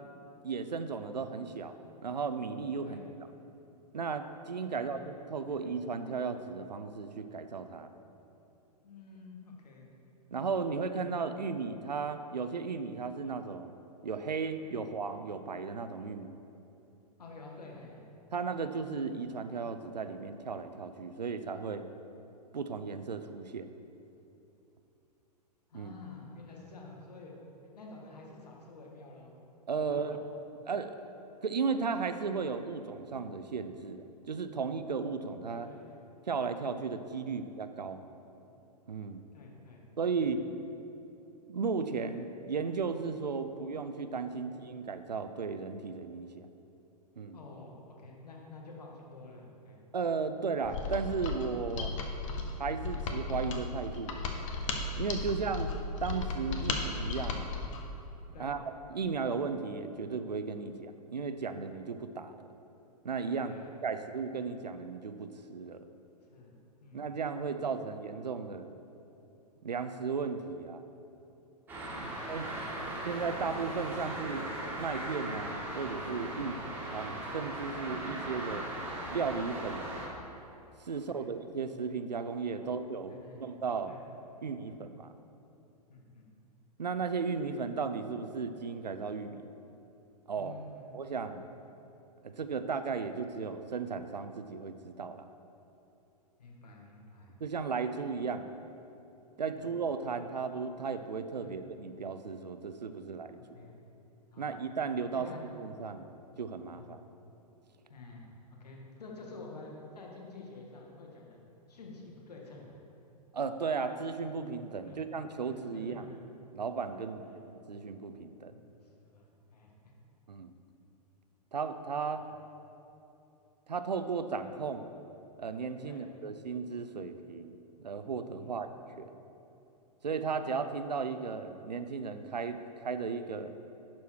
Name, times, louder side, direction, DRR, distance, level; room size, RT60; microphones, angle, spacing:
voice 1, 0.4-3.0 3.9-7.9 10.3-13.8 14.0-16.4 18.3-21.8 22.5-23.7 25.7-25.9 29.7-30.2 30.7-31.0 31.4-35.7 36.3-38.0 38.9-39.2 40.0-40.4 41.5-46.5 47.2-47.4 49.9-51.9 52.6-54.2 55.0-55.7 56.0-57.5 58.4-58.6 58.9-62.4 63.0-63.5 63.8-65.8 66.9-68.7 69.6-70.8 72.0-72.5 73.1-74.5 74.8-76.6 76.9-78.7 79.1-79.9 80.8-83.9 84.4-85.1 86.8-89.5 90.3-90.6 90.9-91.4 92.2-95.3 97.4-98.5 99.4-103.4 104.4-105.3 105.5-106.1 106.4-107.0 113.3-116.1 116.5-118.5 120.3-120.5 121.5-122.2 123.7-124.9 125.4-128.7 129.0-129.1 130.0-133.5, right 5 dB, 85° right, 9 dB, 0.5 m, -35 dB
voice 2, 4.7-5.0 5.5-5.6 8.8-9.9 11.3-11.4 14.7-14.9 17.2-18.1 25.7-27.3 27.7-29.3 29.8-30.1 35.6-36.0 37.3-37.4 39.3-39.8 40.2-40.3 43.5-43.6 44.4-44.5 47.3-49.8 58.3-58.5 63.4-64.0 66.3-66.5 66.8-67.1 67.5-67.6 71.9-72.7 76.3-76.6 80.9-81.3 82.6-82.7 83.1-83.6 83.9-84.0 84.3-84.8 85.9-86.3 90.4-90.9 91.4-91.5 96.4-97.3 99.5-99.7 101.4-101.6 103.3-103.7 104.3-104.5 105.1-105.4 105.9-106.1 106.7-107.0 107.9-108.3 108.6-111.4 111.7-112.8 114.8-115.0 115.5-116.2 117.0-117.4 118.5-118.7 119.0-119.9 122.2-122.3 125.8-126.1 128.4-128.8 130.3-130.5, left 3 dB, 70° left, -1 dB, 1.9 m, -50 dB
Mechanisms, 50.6-57.9, left 4 dB, 50° left, 1.0 m, -35 dB
sound 1, 71.7-80.1, right 1 dB, 10° right, 1.7 m, -38 dB
11.0 x 4.6 x 4.7 m, 2.8 s
figure-of-eight pair, 105°, 21 cm